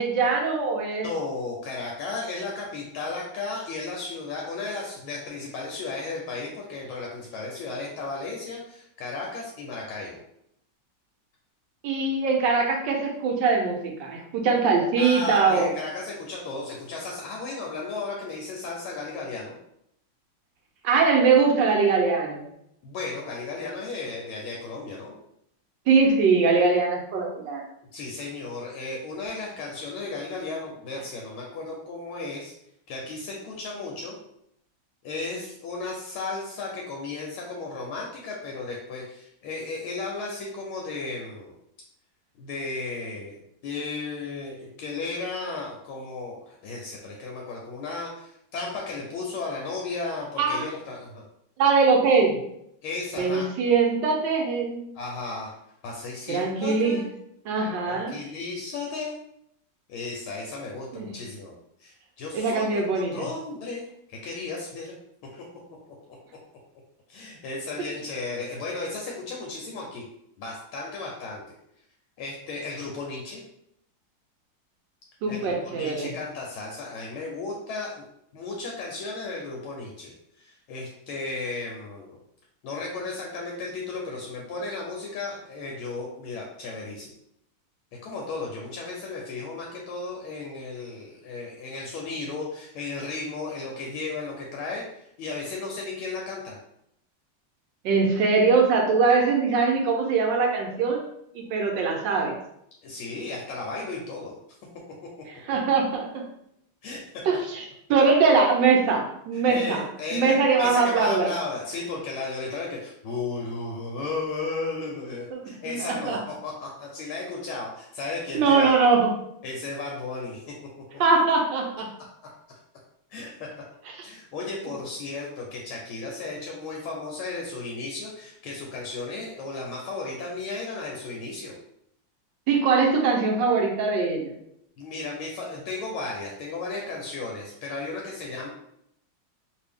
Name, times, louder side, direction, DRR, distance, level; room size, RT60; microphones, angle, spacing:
voice 1, 0.0-1.1 11.8-15.7 20.8-22.5 25.9-27.6 50.4-50.6 51.6-52.4 53.2-54.9 56.3-57.0 57.5-58.2 60.9-61.1 62.3-63.2 75.2-76.1 97.8-101.0 101.3-102.3 105.5-106.3 107.3-107.6 107.9-109.8 110.1-111.3 115.3-116.2 118.3-119.1 121.0-121.9 132.5-134.3, right 4 dB, 75° right, 1 dB, 1.1 m, -22 dB
voice 2, 1.0-10.2 15.0-19.6 22.8-25.1 27.9-32.5 32.9-34.2 35.0-41.5 42.4-51.2 52.8-53.4 54.9-55.5 55.8-57.1 57.9-59.1 59.9-61.5 61.8-64.9 65.3-65.4 66.1-66.2 67.1-70.0 70.4-71.6 72.2-73.4 75.3-78.0 78.3-82.2 82.6-87.1 88.0-94.8 95.2-96.6 102.8-104.4 106.8-107.2 109.3-118.7 119.4-120.5 123.1-123.3 124.0-131.5 134.8-138.5, left 3 dB, 80° left, -1 dB, 1.4 m, -34 dB
3.1 x 2.6 x 3.4 m, 0.75 s
omnidirectional pair, 2.4 m